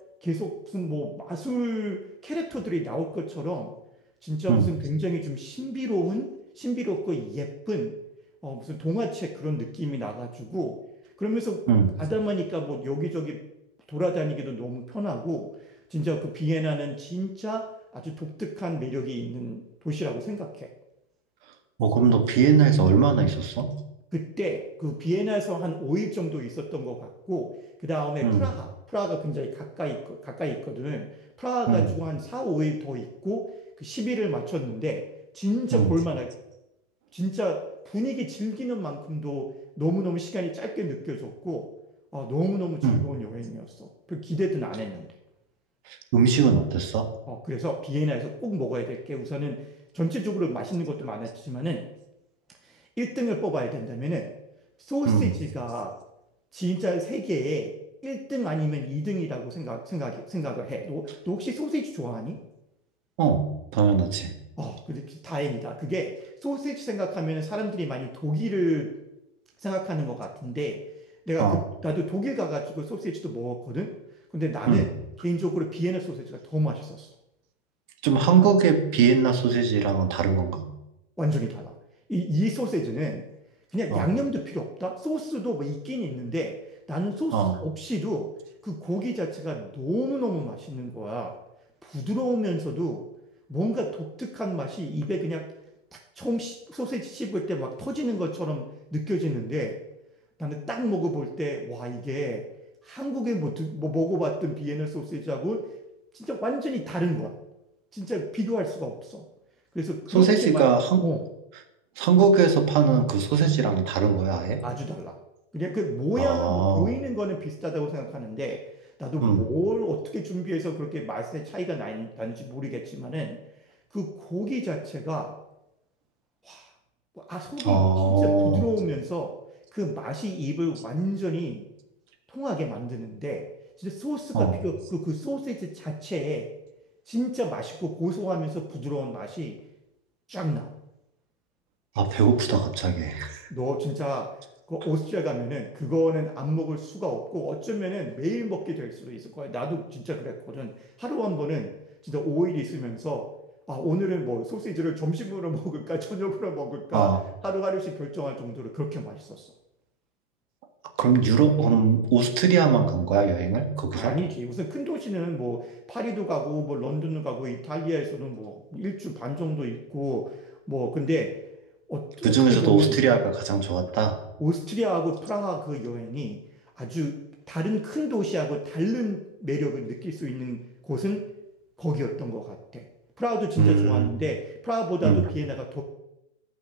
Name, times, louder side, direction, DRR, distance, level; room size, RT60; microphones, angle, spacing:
voice 1, 0.2-3.7 4.2-8.0 8.4-10.8 11.2-11.6 12.0-13.4 13.9-15.5 15.9-20.7 24.1-27.5 27.8-31.1 31.4-33.5 33.8-35.0 35.3-36.3 37.1-41.7 42.1-45.1 47.3-49.6 49.9-51.8 52.6-54.3 54.8-55.9 56.5-57.7 58.0-62.4 64.6-68.9 69.6-70.8 71.3-73.9 74.3-74.9 75.2-77.1 81.2-81.7 82.1-83.2 83.7-86.6 86.9-88.3 88.6-91.3 91.8-93.0 93.5-95.5 96.2-99.8 100.4-102.5 102.8-105.7 106.1-107.3 107.9-109.2 109.7-110.6 111.0-111.2 114.6-115.2 115.5-118.6 119.0-123.4 123.9-125.3 126.4-126.7 127.2-129.4 129.7-131.7 132.3-133.5 133.8-136.5 137.1-139.6 140.3-140.7 143.5-144.3 144.7-151.7 152.0-153.3 153.7-157.2 157.4-159.5 163.9-170.4 170.7-171.4 171.9-173.0 174.4-176.4 176.8-177.2 177.5-181.3 181.8-182.9 183.2-185.8, equal, ahead, -1 dB, 0.5 m, -30 dB
voice 2, 21.8-23.7 28.2-28.5 31.7-31.9 35.7-35.9 42.8-43.0 45.9-47.1 55.0-55.3 63.2-63.5 63.7-64.3 71.4-71.6 74.7-74.9 78.0-80.7 83.9-84.1 87.3-87.5 110.1-111.0 112.0-114.6 116.2-116.9 119.2-119.4 127.6-128.7 134.3-134.5 141.9-143.4 156.9-157.2 161.0-164.2 172.2-174.2 183.6-184.1 185.0-185.2, right 6 dB, 45° right, 6 dB, 1.6 m, -21 dB
13.5 x 5.6 x 6.5 m, 0.89 s
supercardioid pair, 155°, 34 cm